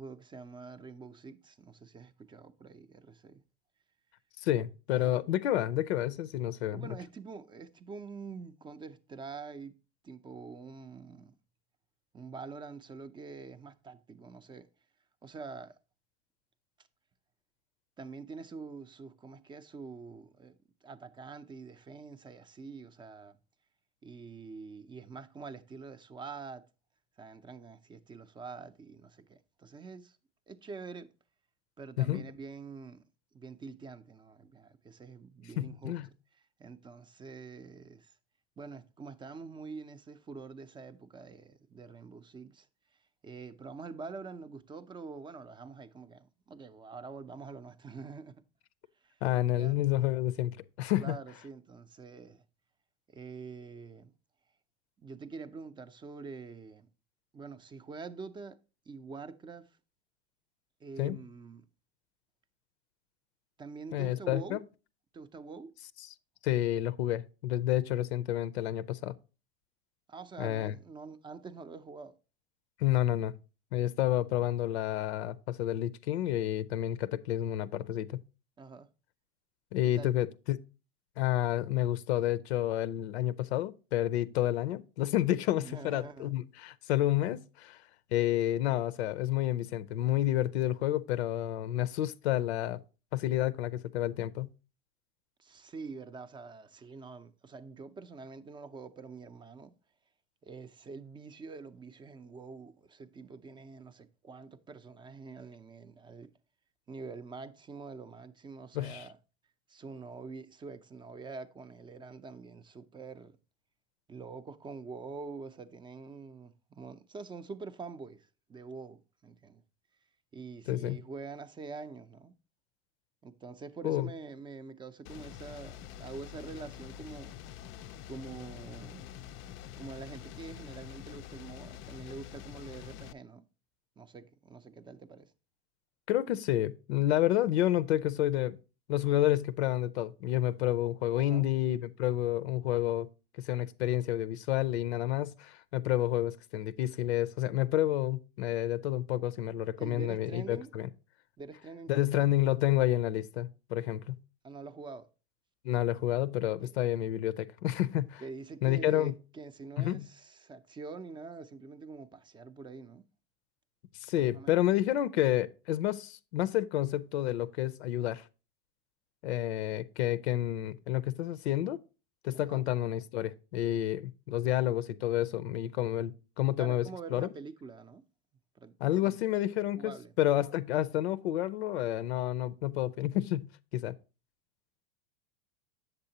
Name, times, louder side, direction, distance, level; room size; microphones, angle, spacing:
voice 1, 0.0-3.4 4.5-4.6 4.9-5.2 6.7-9.8 10.0-11.3 12.1-14.7 15.2-15.8 18.0-20.6 20.8-23.4 24.0-26.6 27.2-30.2 30.5-31.1 31.8-33.0 33.3-36.0 36.6-38.1 38.6-42.7 43.2-48.4 49.0-49.2 49.6-49.8 51.0-52.4 53.1-54.1 55.0-56.9 57.3-58.6 58.9-59.7 60.8-61.6 63.6-64.6 65.1-65.7 70.1-72.2 78.6-78.9 79.8-80.1 85.6-86.3 95.4-99.7 100.4-106.3 106.9-109.2 109.7-113.4 114.1-119.6 120.3-122.3 123.2-127.3 128.1-129.1 129.8-133.4 134.0-135.3 141.2-141.5 149.8-150.7 151.4-152.3 154.4-155.1 156.6-156.7 158.2-163.1 164.2-164.6 172.3-172.6 176.6-178.0 178.6-178.8 179.0-179.2 179.8-180.1, right 4 dB, 15° right, 0.5 m, -46 dB
voice 2, 4.4-6.8 32.0-32.3 35.6-36.1 49.2-51.2 61.0-61.2 63.9-64.6 66.4-69.1 70.4-70.7 72.8-73.3 73.7-78.2 79.7-80.6 81.2-87.8 88.1-92.8 93.1-94.5 108.7-109.0 120.7-121.0 123.8-124.1 136.1-138.6 138.9-143.1 143.4-150.9 151.9-154.2 155.6-158.2 158.6-159.1 159.8-160.1 164.0-168.2 169.2-171.8 172.2-176.8 177.1-177.3 178.8-184.0, left 13 dB, 85° left, 0.6 m, -30 dB
sound 1, 125.0-133.1, left 10 dB, 40° left, 0.4 m, -46 dB
7.8 x 6.7 x 2.7 m
supercardioid pair, 120°, 32 cm